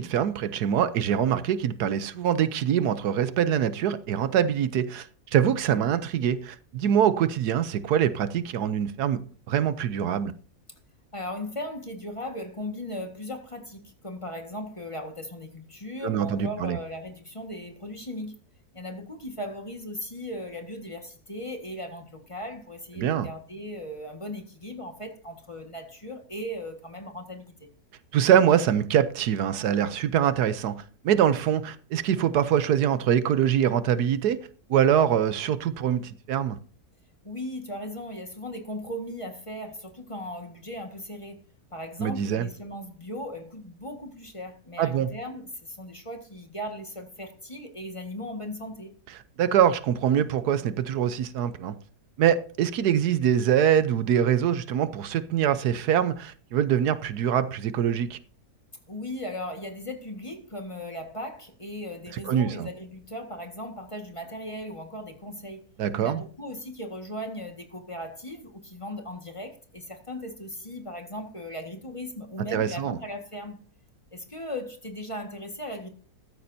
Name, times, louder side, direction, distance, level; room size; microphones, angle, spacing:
voice 1, 0.0-10.3 16.0-16.8 23.0-23.3 28.1-36.6 42.0-42.5 44.8-45.1 49.4-51.8 52.2-58.2 62.1-62.7 65.8-66.2 72.5-73.0, right 9 dB, 80° right, 1.3 m, -24 dB
voice 2, 11.1-18.3 18.7-27.7 37.2-41.4 41.7-48.9 58.9-65.7 66.0-73.6 74.1-75.9, left 1 dB, 20° left, 1.7 m, -37 dB
14.0 x 13.0 x 2.7 m
omnidirectional pair, 1.7 m